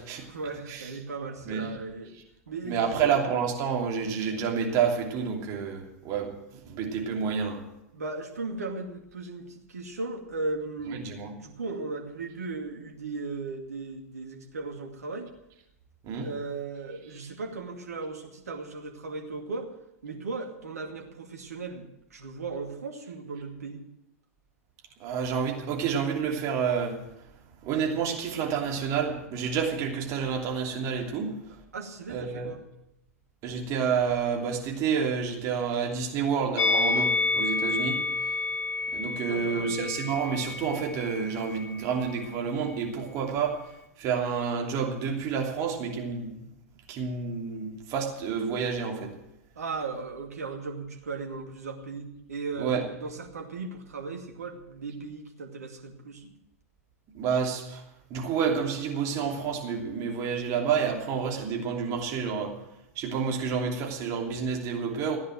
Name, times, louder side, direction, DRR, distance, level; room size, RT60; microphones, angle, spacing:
voice 1, 0.2-2.1 2.5-3.2 7.9-11.0 11.4-15.3 16.2-19.7 20.0-23.8 31.7-32.6 39.3-39.8 49.6-56.3, right 3 dB, 75° right, 2 dB, 2.4 m, -37 dB
voice 2, 2.7-7.6 11.0-11.3 16.0-16.3 25.0-27.0 27.6-31.3 32.1-32.5 33.4-38.0 38.9-43.6 44.0-46.4 46.9-49.1 52.6-52.8 57.1-57.8 58.1-62.6 63.0-65.2, right 6 dB, 40° right, 1 dB, 3.0 m, -29 dB
Musical instrument, 36.6-41.8 42.1-42.3, left 3 dB, 35° left, 1.4 m, -29 dB
15.0 x 9.9 x 7.6 m, 0.85 s
figure-of-eight pair, 100°, 8 cm